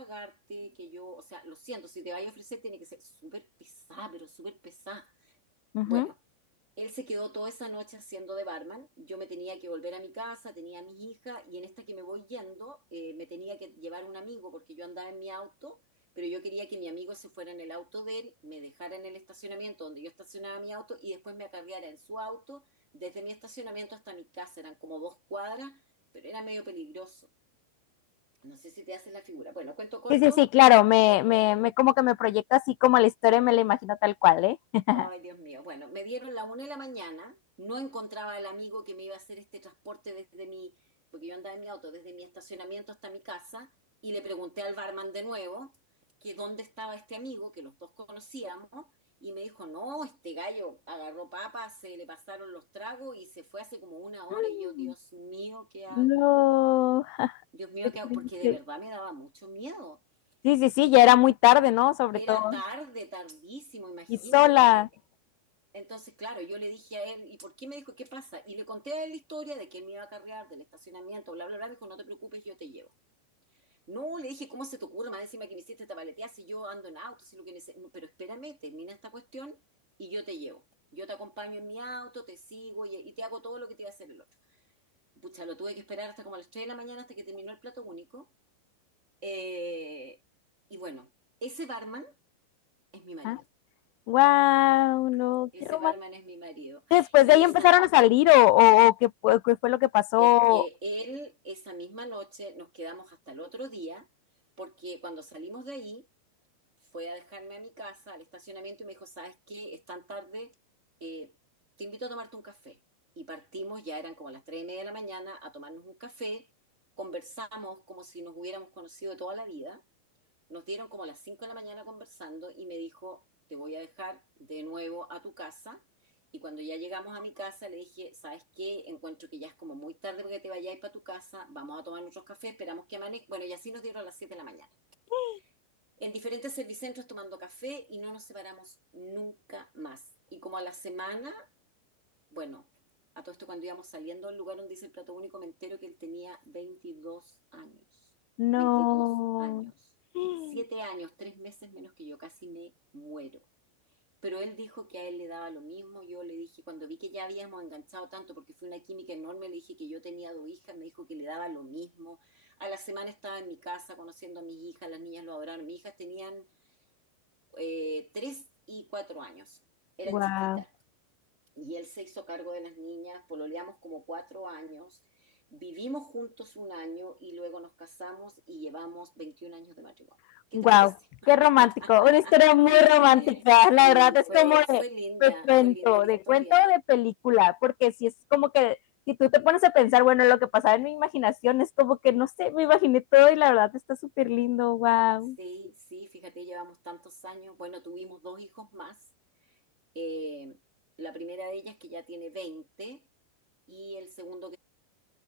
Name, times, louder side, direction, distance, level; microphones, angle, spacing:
voice 1, 0.0-5.1 5.9-6.2 6.8-15.8 16.2-22.6 22.9-25.8 26.1-27.2 28.4-30.4 34.9-40.7 41.1-43.7 44.0-45.7 46.2-48.9 49.2-56.3 57.5-60.0 62.1-64.8 65.7-72.9 73.9-79.6 80.0-80.6 80.9-84.2 85.2-88.3 89.2-90.2 90.7-91.1 91.4-92.1 92.9-93.4 95.5-97.9 100.2-104.1 104.6-106.1 106.9-110.5 111.0-111.3 111.8-112.8 113.2-116.5 117.0-119.8 120.5-123.2 123.5-125.8 126.3-134.7 136.0-140.0 140.3-141.5 142.3-142.7 143.2-147.8 148.6-149.1 149.4-149.7 150.5-153.4 154.2-166.5 167.5-169.6 170.0-170.7 171.6-175.0 175.2-180.1 180.5-180.8 181.4-183.4 183.8-186.7 195.4-199.0 199.9-200.6 201.0-203.0 203.7-204.6, right 1 dB, 15° right, 4.1 m, -40 dB
voice 2, 5.7-6.1 30.1-35.1 54.3-54.9 56.0-57.3 58.1-58.6 60.4-62.6 64.1-64.9 93.2-93.4 94.1-95.9 96.9-100.6 135.1-135.4 148.4-149.7 150.2-150.6 170.1-170.6 180.5-180.9 181.3-184.8 185.2-188.8 189.1-193.7 194.2-195.4, left 18 dB, 90° left, 3.3 m, -21 dB
omnidirectional pair, 5.5 m